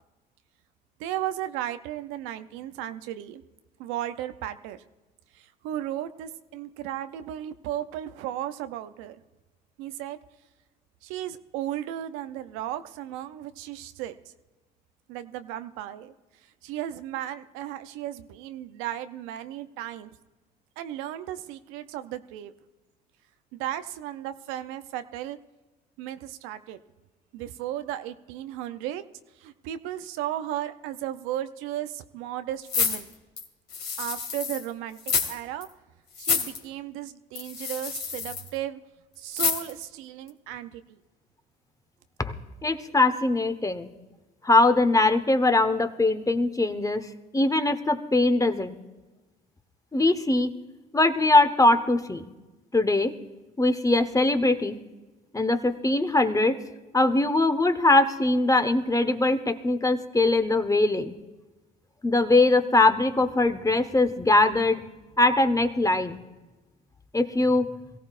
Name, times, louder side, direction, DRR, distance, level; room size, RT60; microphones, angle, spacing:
voice 1, 1.0-3.4 3.8-4.8 5.3-9.2 9.8-10.2 11.0-14.1 15.1-16.1 16.6-20.1 20.8-22.5 23.5-25.4 26.0-26.8 27.3-29.0 29.4-33.1 34.0-35.0 35.3-35.7 36.2-38.8 39.2-41.0, right 12 dB, 75° right, 10 dB, 0.7 m, -35 dB
sound 1, 32.7-34.6 35.0-35.4 35.6-35.7 36.1-36.6 37.3-38.5 39.3-39.8 40.3-40.4, left 5 dB, 55° left, 2.3 m, -28 dB
voice 2, 42.6-43.9 44.4-47.1 47.3-48.7 49.9-50.5 50.9-52.2 52.7-53.1 53.6-54.8 55.3-56.6 56.9-61.1 62.0-64.8 65.2-66.2 67.1-67.7, left 2 dB, 15° left, 9 dB, 1.2 m, -21 dB
22.5 x 16.0 x 2.5 m, 1.1 s
hypercardioid pair, 60°, 21 cm